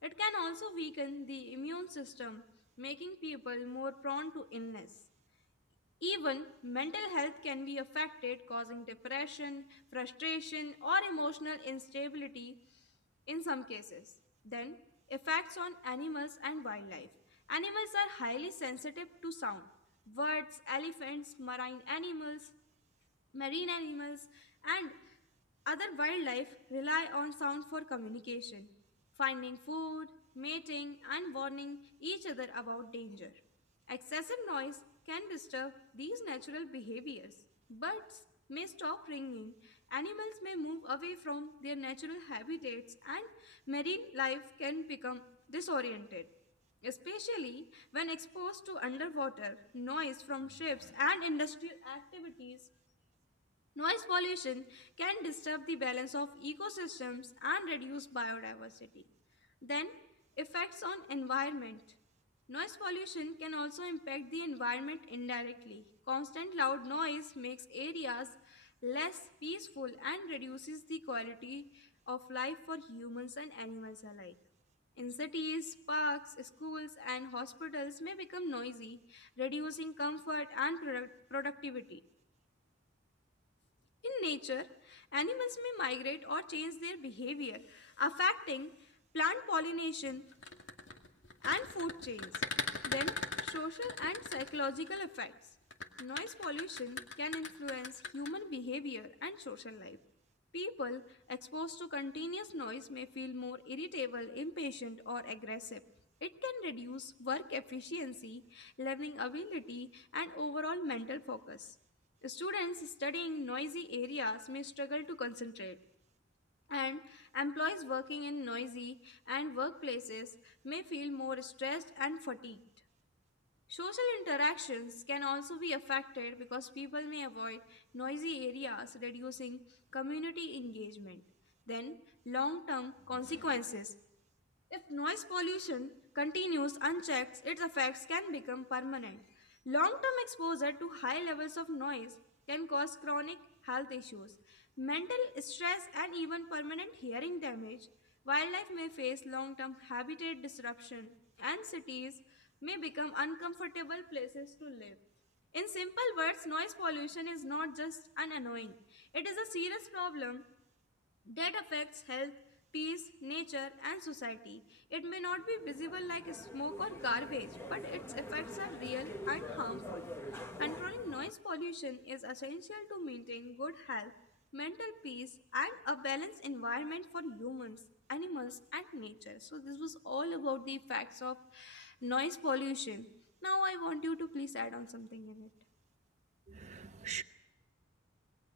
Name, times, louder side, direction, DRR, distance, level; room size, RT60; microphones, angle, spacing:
voice 1, 0.0-2.4 2.8-4.9 6.0-12.5 13.3-14.1 14.4-14.8 15.1-17.1 17.5-19.6 20.1-22.4 23.3-24.9 25.7-28.7 29.2-30.1 30.3-33.3 33.9-34.8 35.1-37.3 37.7-38.1 38.5-45.2 45.5-46.2 46.8-52.6 53.8-59.0 59.6-59.9 60.4-61.8 62.5-74.3 75.0-82.0 84.0-88.7 89.1-90.2 91.4-92.3 92.9-93.1 93.4-95.3 96.0-100.0 100.5-101.0 101.3-105.8 106.2-111.7 112.2-115.8 116.7-122.6 123.7-129.6 129.9-131.2 131.7-131.9 132.2-133.9 134.7-142.1 142.5-143.4 143.6-147.9 148.2-152.1 152.6-155.0 155.5-160.4 161.2-162.4 162.7-170.1 170.3-174.1 174.5-177.8 178.1-183.1 183.4-185.5, left 3 dB, 65° left, 7 dB, 1.4 m, -38 dB
sound 1, 90.3-95.0 95.7-98.3, left 4 dB, 80° left, 2.3 m, -39 dB
sound 2, 165.3-171.3, equal, 15° left, 0.9 m, -46 dB
voice 2, 186.5-187.2, right 7 dB, 40° right, 9 dB, 0.9 m, -42 dB
27.0 x 21.0 x 6.5 m, 0.83 s
head